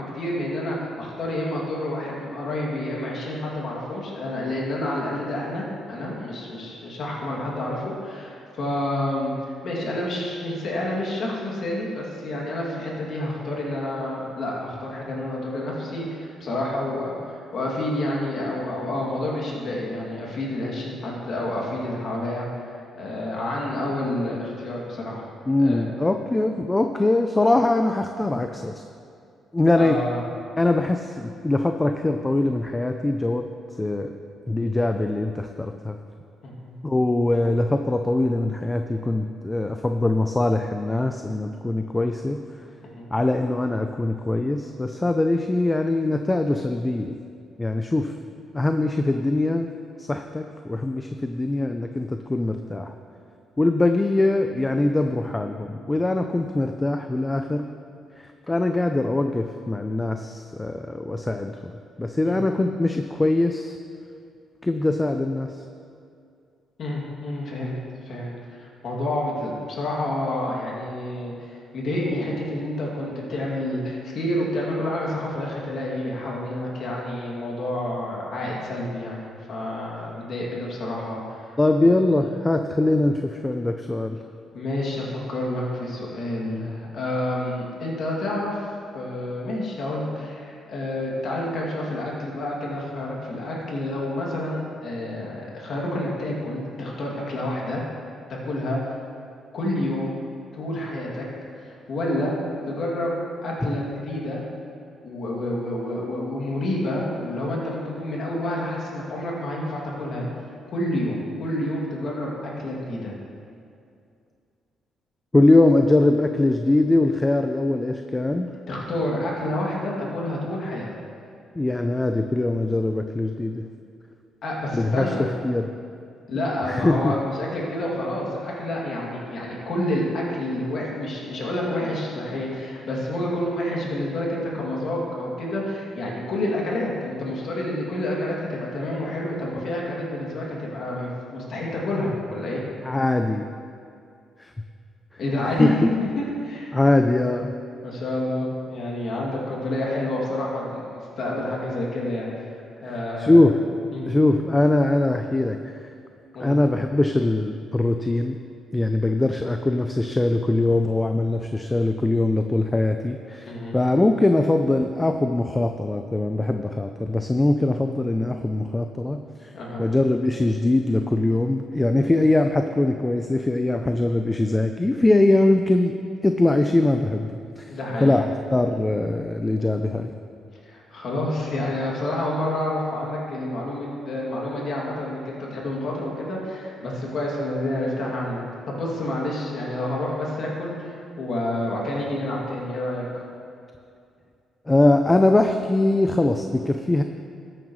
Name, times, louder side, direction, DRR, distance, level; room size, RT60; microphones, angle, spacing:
voice 1, 0.0-25.2 25.6-25.9 29.8-30.2 36.4-36.7 42.9-43.1 62.2-62.3 66.8-67.7 68.1-81.5 81.8-81.9 84.5-88.7 88.9-97.8 98.3-98.8 99.5-100.2 100.5-101.2 101.6-102.3 102.7-103.1 103.4-104.4 105.0-110.3 110.7-113.1 118.7-120.9 124.4-125.3 126.3-142.6 145.2-145.9 146.2-146.7 147.8-152.3 152.8-153.3 153.9-154.1 156.3-156.5 163.5-163.8 169.5-169.8 177.7-178.2 180.6-193.2, left 1 dB, 60° left, -3 dB, 2.5 m, -29 dB
voice 2, 25.5-28.7 29.5-30.0 30.6-33.4 33.8-34.1 34.5-36.0 36.8-42.4 43.1-47.2 47.6-48.1 48.5-49.7 50.0-52.9 53.6-57.6 58.5-61.7 62.0-63.8 64.6-65.5 81.6-84.2 103.6-103.7 115.3-118.5 121.5-123.6 124.7-125.7 126.7-127.1 142.8-143.5 144.4-144.5 145.6-145.7 146.7-147.5 153.2-153.8 154.1-155.8 156.4-158.4 158.7-169.5 169.8-175.9 176.2-177.7 178.0-178.2 178.5-180.1 194.7-197.0, left 2 dB, 15° left, 6 dB, 0.5 m, -22 dB
13.5 x 9.0 x 3.2 m, 2.4 s
cardioid pair, 90°, 0 cm